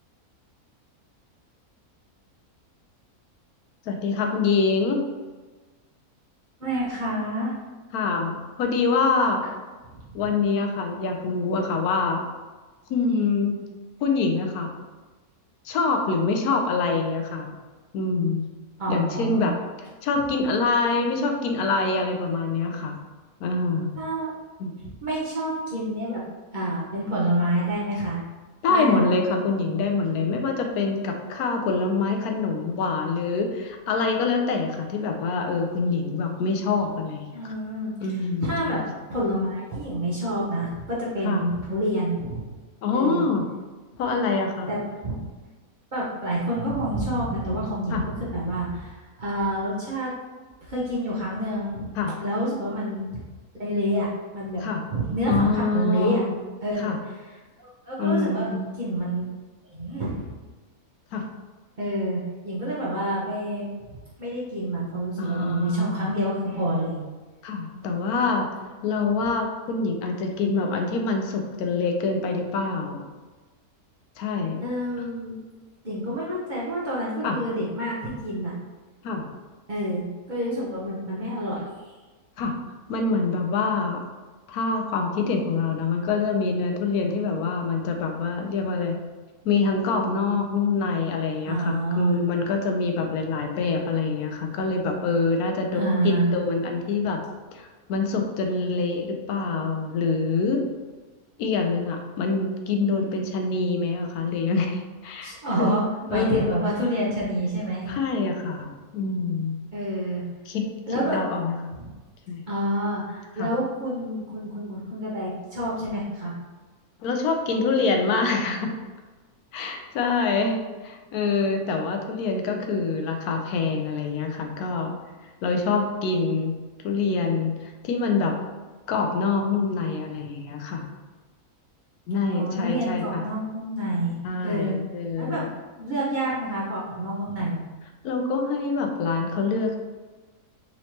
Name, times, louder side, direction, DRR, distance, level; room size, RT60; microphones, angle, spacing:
voice 1, 3.9-5.0 7.9-9.4 10.1-12.3 12.9-13.6 14.0-14.7 15.6-17.5 17.9-18.4 18.9-19.5 20.0-23.0 23.4-23.9 24.6-24.7 28.6-37.5 38.0-38.8 41.2-41.4 42.8-43.4 44.0-44.7 47.9-48.0 52.0-52.1 54.6-54.8 55.3-56.3 56.8-57.0 58.0-58.6 61.1-61.2 65.2-66.1 67.4-68.5 68.8-73.1 74.2-74.6 77.2-77.4 79.0-79.3 82.4-82.6 82.9-84.0 84.5-89.0 89.4-97.2 97.5-100.6 101.4-105.8 106.1-106.6 107.9-109.6 110.5-110.7 110.9-111.5 112.3-112.4 113.4-113.5 117.0-118.7 119.5-124.9 125.4-126.5 126.8-128.3 128.9-130.9 132.1-133.2 134.2-135.4 138.0-139.7, left 4 dB, 80° left, 3 dB, 1.1 m, -25 dB
voice 2, 6.6-7.6 9.4-9.5 9.9-10.0 18.8-19.5 23.9-24.3 24.8-26.2 26.5-28.2 28.7-29.1 37.3-37.9 38.4-38.8 39.1-42.4 42.9-43.2 44.7-45.2 45.9-50.1 50.6-51.9 52.2-53.2 53.6-54.1 54.3-54.6 54.9-56.2 56.6-57.0 57.6-58.5 58.8-59.3 59.7-60.3 61.8-63.9 64.2-67.0 74.6-75.4 75.8-78.5 79.7-81.9 91.5-92.2 95.7-96.4 105.2-105.8 106.1-107.9 109.7-110.2 110.9-111.2 111.7-111.9 112.5-116.3 132.3-134.1 134.4-134.8 135.2-135.5 135.8-137.6, right 1 dB, 40° right, -7 dB, 0.8 m, -28 dB
4.1 x 3.1 x 2.8 m, 1.3 s
omnidirectional pair, 1.6 m